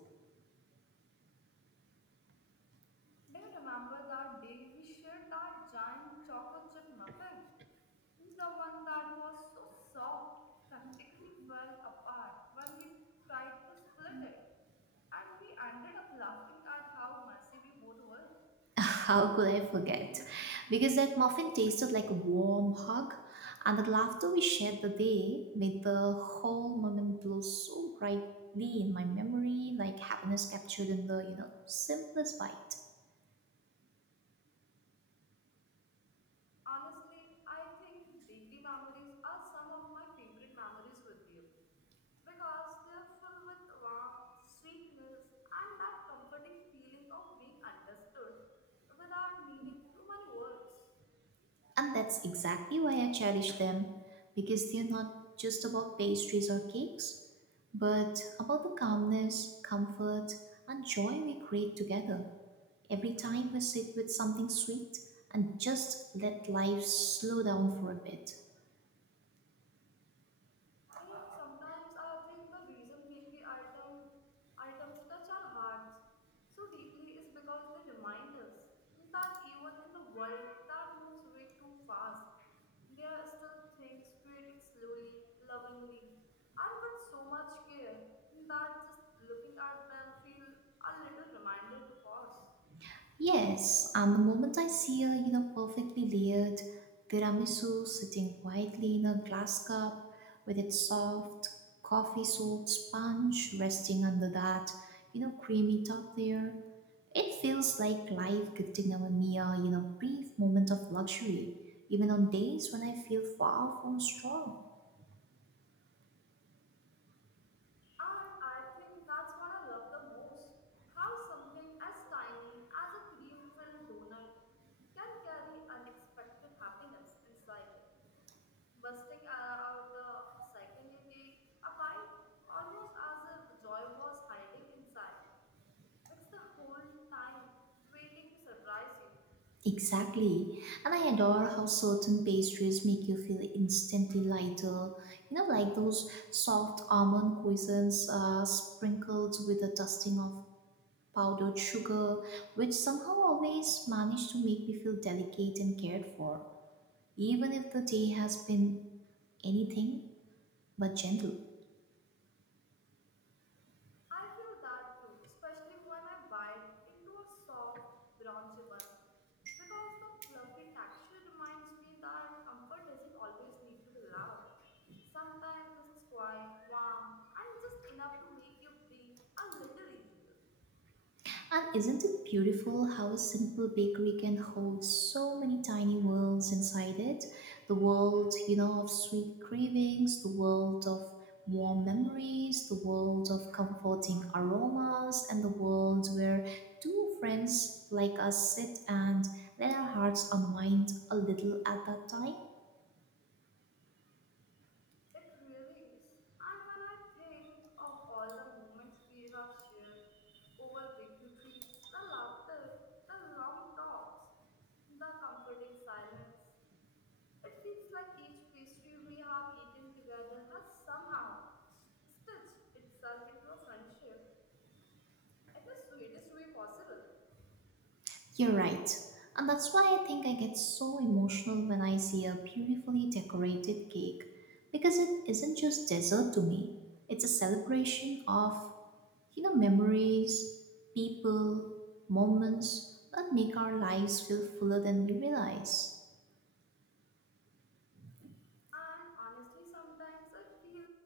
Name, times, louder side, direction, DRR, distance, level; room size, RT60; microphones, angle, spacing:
voice 1, 3.3-7.5 8.2-10.3 10.7-12.9 13.2-14.4 15.1-18.4 36.6-41.5 42.2-45.2 45.5-48.4 48.9-50.8 71.0-74.1 74.6-76.0 76.5-78.6 78.9-82.5 82.9-86.2 86.6-92.5 117.8-124.4 124.9-127.9 128.1-128.2 128.7-131.4 131.6-132.1 132.4-135.2 136.1-139.2 164.1-167.9 168.2-169.0 169.6-180.3 205.1-206.0 206.4-210.0 210.6-212.8 213.1-214.2 214.9-216.4 217.4-221.4 221.7-221.8 222.3-224.3 225.5-227.1 248.7-250.9, left 2 dB, 65° left, 5 dB, 1.6 m, -48 dB
voice 2, 18.8-28.3 28.5-32.8 51.8-55.1 55.4-57.2 57.7-60.4 60.7-62.3 62.9-65.0 65.3-68.4 70.9-71.4 92.7-96.8 97.1-101.6 101.8-106.6 107.1-111.5 111.9-114.6 139.6-150.4 151.1-156.4 157.2-158.8 159.4-160.0 160.8-161.4 169.5-169.8 181.2-191.0 191.5-202.5 211.5-211.9 228.1-234.2 234.7-236.8 237.1-238.7 239.4-240.5 241.0-241.7 242.1-245.9 248.0-248.3, right 3 dB, 75° right, 9 dB, 0.6 m, -33 dB
11.0 x 10.0 x 7.1 m, 1.3 s
head